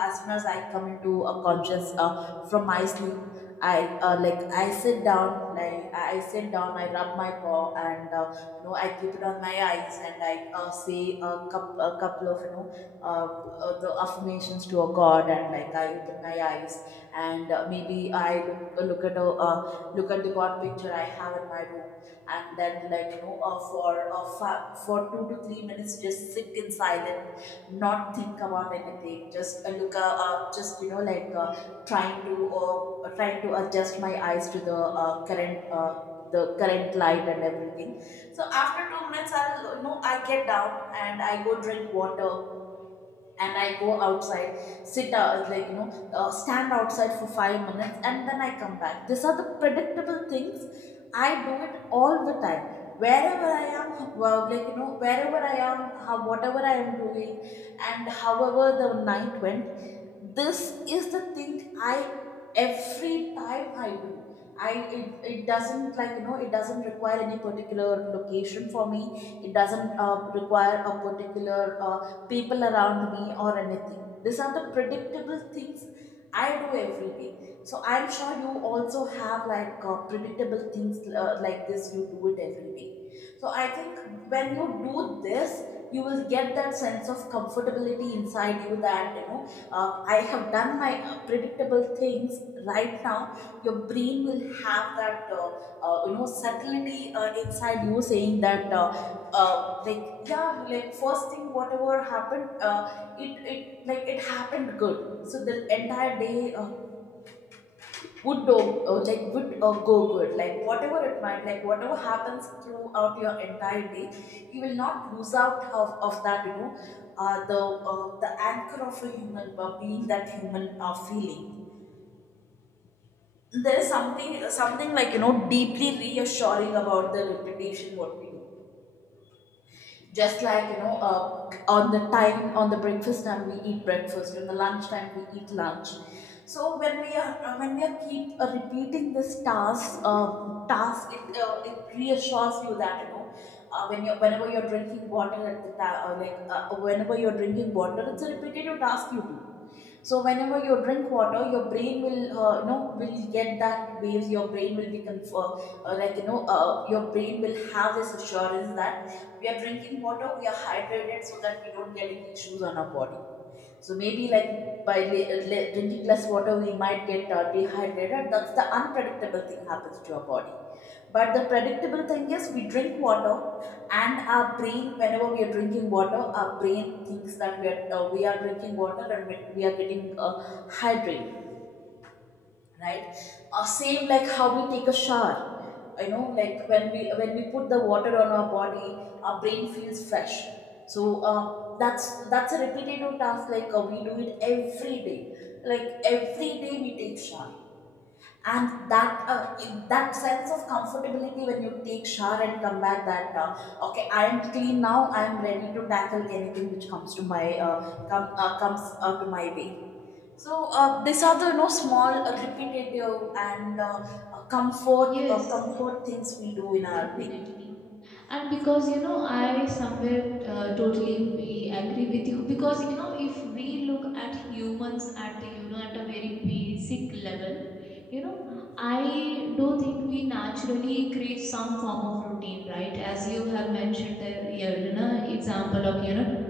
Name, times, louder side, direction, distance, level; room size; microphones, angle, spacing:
voice 1, 0.0-3.2 3.6-21.9 22.3-36.1 36.3-42.5 43.4-52.7 53.0-59.9 60.2-62.2 62.5-64.2 64.6-74.0 74.2-75.8 76.3-77.3 77.7-82.9 83.1-85.6 85.9-92.3 92.6-106.8 107.5-121.4 123.5-128.4 129.7-140.4 140.7-149.4 149.8-163.2 163.8-170.6 170.8-181.3 182.0-182.1 182.8-185.5 186.0-190.5 190.9-197.5 198.2-209.7 210.4-217.3 228.5-228.6, left 6 dB, 80° left, 0.8 m, -28 dB
voice 2, 215.0-215.4 216.9-217.8 218.0-227.6 227.8-236.3, left 1 dB, 20° left, 2.8 m, -29 dB
21.5 x 14.0 x 3.0 m
cardioid pair, 115°, 5 cm